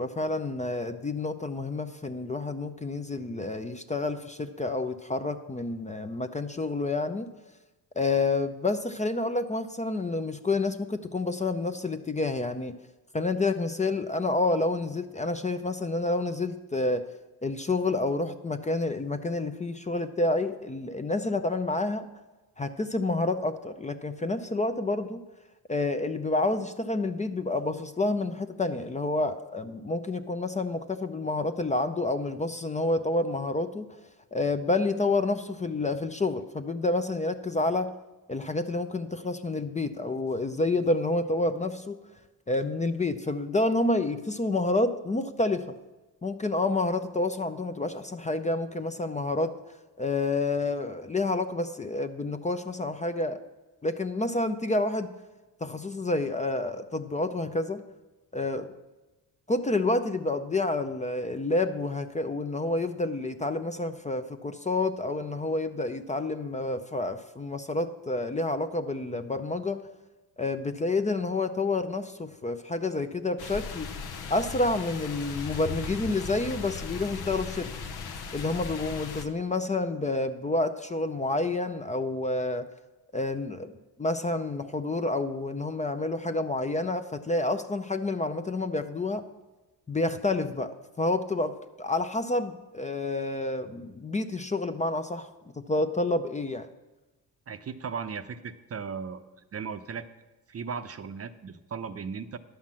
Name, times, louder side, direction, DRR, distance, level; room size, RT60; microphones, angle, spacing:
voice 1, 0.0-7.3 8.0-12.8 13.1-17.0 17.4-22.1 22.6-25.2 25.7-33.9 34.3-37.9 38.3-42.0 42.5-45.8 46.2-49.5 50.0-53.4 53.8-55.1 55.6-57.8 58.3-58.7 59.5-69.8 70.4-73.9 74.3-77.7 78.3-82.7 83.1-83.7 84.0-89.2 89.9-95.3 95.6-96.7, left 2 dB, 20° left, 9 dB, 0.5 m, -29 dB
sound 1, 73.4-79.2, left 4 dB, 85° left, 1.0 m, -37 dB
voice 2, 97.5-99.2 99.5-100.1 100.5-102.4, right 6 dB, 40° right, 10 dB, 0.6 m, -36 dB
11.0 x 5.8 x 7.4 m, 1.1 s
cardioid pair, 95°, 38 cm